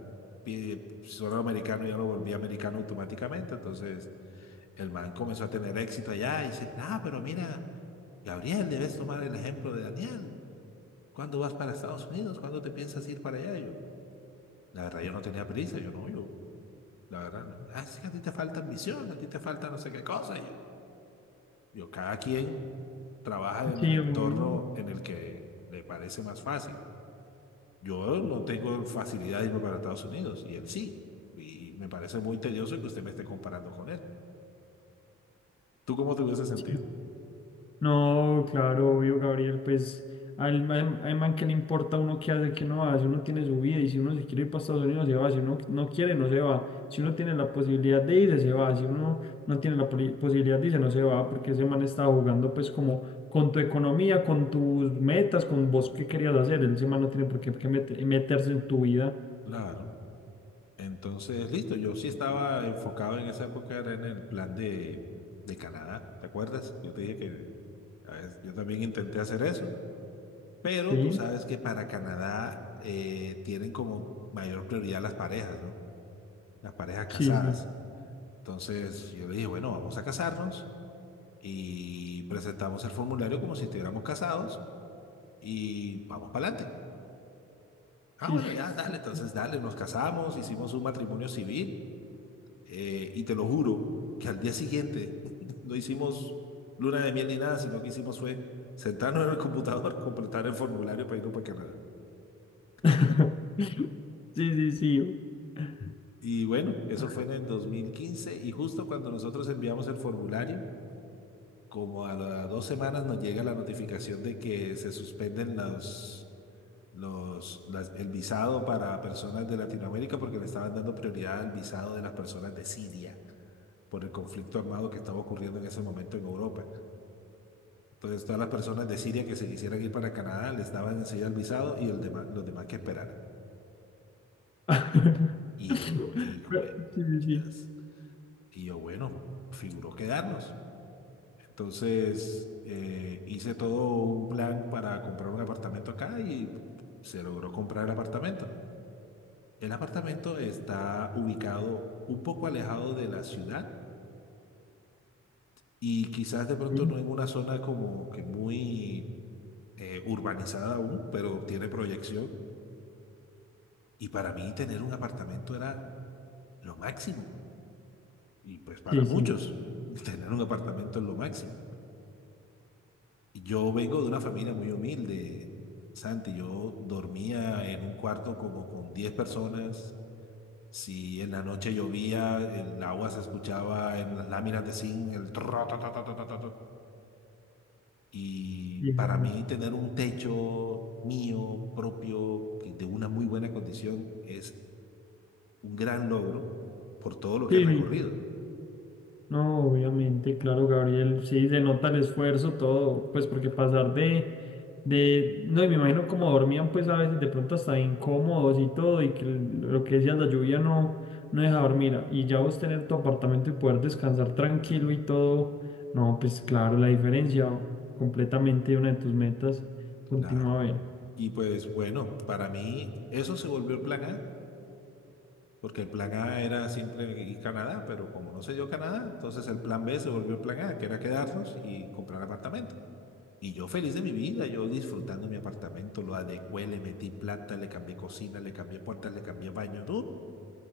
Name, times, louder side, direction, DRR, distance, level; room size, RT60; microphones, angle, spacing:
voice 1, 0.4-4.0 4.4-7.6 8.2-10.4 11.1-13.8 14.7-16.3 17.1-20.5 21.7-22.6 23.2-25.4 25.7-26.8 27.8-30.9 31.4-34.0 35.9-36.8 59.5-59.9 60.8-65.0 65.4-67.5 68.0-69.7 70.6-74.0 74.3-75.7 76.6-77.6 78.4-80.6 81.4-84.6 85.4-86.7 88.2-91.7 92.7-93.8 94.2-96.3 96.8-98.4 98.8-101.7 102.9-103.1 106.2-110.6 111.7-116.2 116.9-123.2 123.9-126.6 128.0-133.1 135.6-136.7 138.5-139.3 139.5-140.5 141.6-146.5 147.0-148.5 149.6-153.7 155.8-159.0 159.8-162.4 164.0-165.9 166.6-167.3 168.4-169.5 169.9-171.5 173.3-175.4 176.0-179.9 180.7-186.5 188.1-194.5 195.6-196.5 197.0-198.1 220.2-220.4 221.2-224.2 225.6-232.7 233.4-240.0, left 6 dB, 60° left, 10 dB, 1.1 m, -34 dB
voice 2, 23.8-24.6 36.7-36.8 37.8-40.0 40.4-59.2 70.9-71.2 77.1-77.6 88.3-88.6 88.9-89.2 102.8-103.9 104.4-105.2 105.6-105.9 107.0-107.1 134.7-135.4 135.7-137.5 156.7-156.9 168.9-169.3 188.8-189.3 197.5-198.1 199.3-204.4 204.9-215.6 215.9-217.7 218.0-219.7 220.1-220.8, left 4 dB, 20° left, 14 dB, 0.4 m, -26 dB
17.5 x 14.5 x 5.1 m, 2.9 s
cardioid pair, 65°, 30 cm